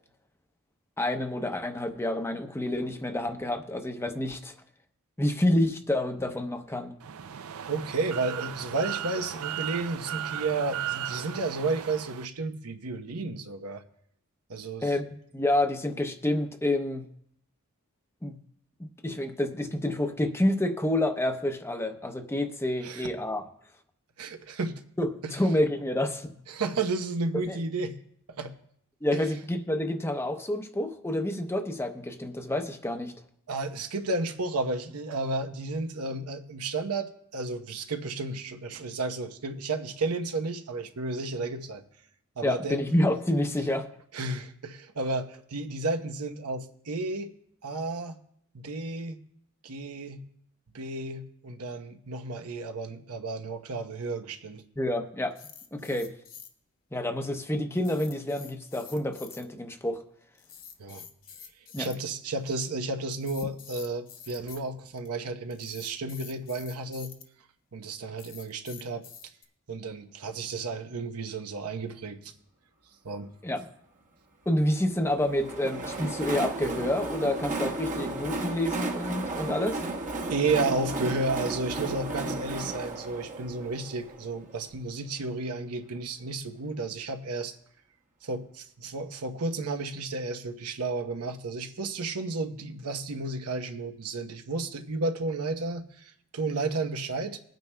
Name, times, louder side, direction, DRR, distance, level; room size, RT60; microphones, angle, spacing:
voice 1, 1.0-4.5 5.2-6.9 14.8-17.0 18.2-18.4 18.8-23.4 25.0-26.3 27.5-27.6 29.0-33.1 42.4-43.9 54.8-55.3 55.7-56.1 56.9-60.0 61.7-61.9 73.4-73.6 74.5-79.8, left 1 dB, 10° left, 6 dB, 0.7 m, -28 dB
sound 1, 7.0-12.3, right 10 dB, 70° right, 0.4 m, -36 dB
voice 2, 7.7-13.8 14.5-14.9 22.8-23.1 24.2-24.8 25.2-25.3 26.5-28.0 28.3-28.5 29.1-29.2 33.5-41.8 42.4-42.8 44.1-47.3 47.6-48.2 48.5-49.2 49.6-50.2 50.7-54.6 60.8-61.0 61.8-67.1 67.7-69.0 69.7-72.3 73.0-73.3 80.3-87.5 88.2-97.4, right 3 dB, 85° right, 6 dB, 0.9 m, -32 dB
sound 2, 55.3-56.5 57.7-59.4 60.3-62.0 63.2-64.6 65.0-65.1 65.5-67.2 68.2-69.4, left 7 dB, 40° left, 1.1 m, -47 dB
Train, 75.2-84.8, right 2 dB, 35° right, 0.9 m, -34 dB
21.5 x 9.2 x 2.2 m, 0.69 s
head